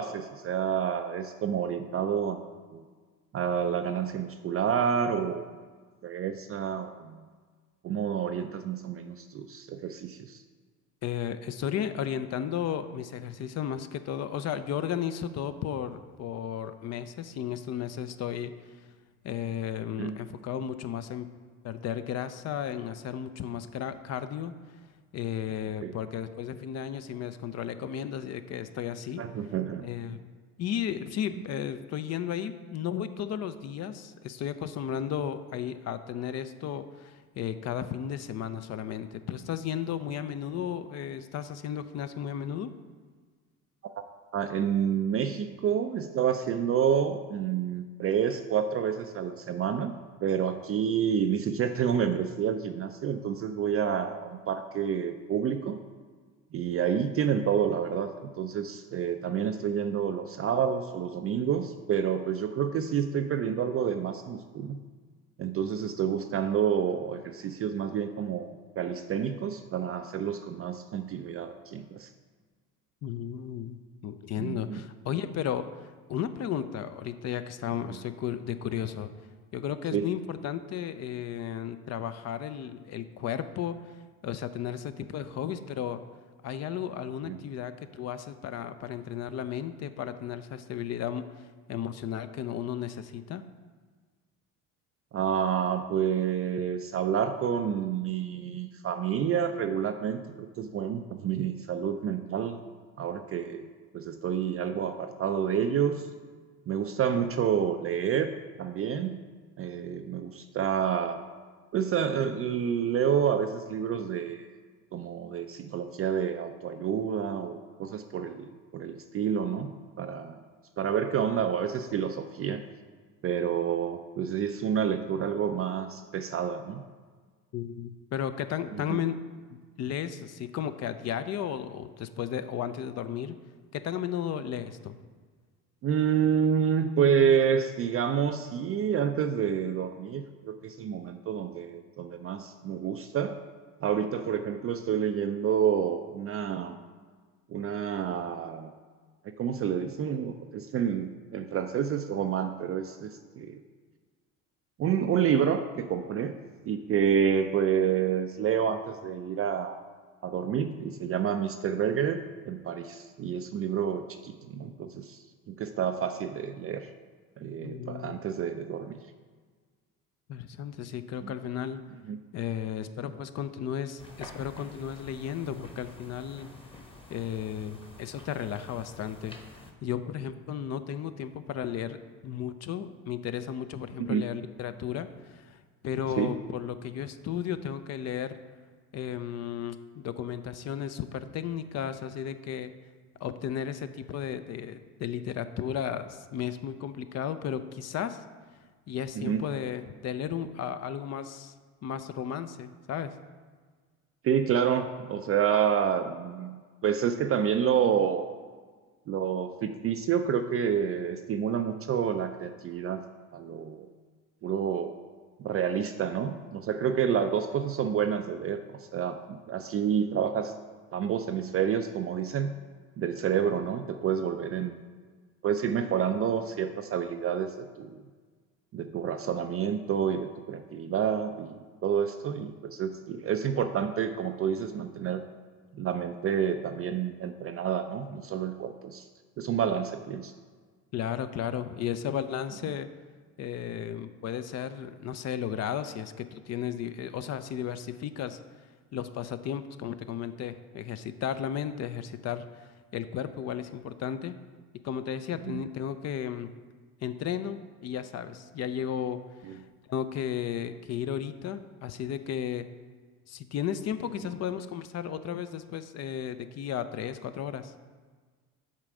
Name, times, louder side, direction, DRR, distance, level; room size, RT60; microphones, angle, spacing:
voice 1, 0.0-2.5 2.7-2.8 3.3-5.5 6.0-7.2 7.8-10.4 20.0-20.2 25.8-25.9 29.2-30.2 43.9-44.0 44.3-49.9 50.2-55.8 56.5-64.8 65.4-72.1 74.4-74.8 79.9-80.1 87.3-87.4 95.1-102.6 103.0-103.7 103.9-106.1 106.7-108.3 108.6-109.2 109.6-111.2 111.7-114.5 114.9-120.4 120.8-122.6 123.2-126.8 128.7-129.0 135.8-143.4 143.8-146.8 147.5-148.7 149.2-153.6 154.8-156.3 156.7-159.8 160.2-165.2 165.5-166.9 167.4-169.0 171.2-171.3 172.1-172.2 184.0-184.2 186.2-186.3 199.2-199.4 204.2-208.3 209.1-213.0 213.3-213.9 214.4-214.9 215.4-218.6 218.9-220.5 220.9-222.5 223.0-224.8 225.4-228.0 228.7-235.2 235.7-239.0 239.4-240.3 255.5-255.6 259.5-259.6, right 8 dB, 35° right, 7 dB, 0.4 m, -29 dB
voice 2, 11.0-18.5 19.2-21.3 21.6-24.6 25.1-29.2 29.8-30.3 30.6-42.7 73.0-79.1 79.5-84.0 84.2-86.0 86.4-91.3 91.7-93.4 127.5-129.2 129.5-133.4 133.7-135.0 167.6-168.2 170.3-171.8 172.3-176.5 177.1-182.0 182.2-188.4 188.9-192.7 193.2-198.2 198.9-201.5 201.8-203.1 240.9-242.9 243.4-248.4 248.9-254.4 254.8-256.5 257.0-259.2 259.4-259.6 259.9-262.7 263.3-267.7, left 9 dB, 40° left, 11 dB, 0.5 m, -34 dB
sound 1, 174.0-179.7, left 2 dB, 10° left, 1.0 m, -49 dB
7.4 x 4.0 x 4.8 m, 1.5 s
hypercardioid pair, 60°, 43 cm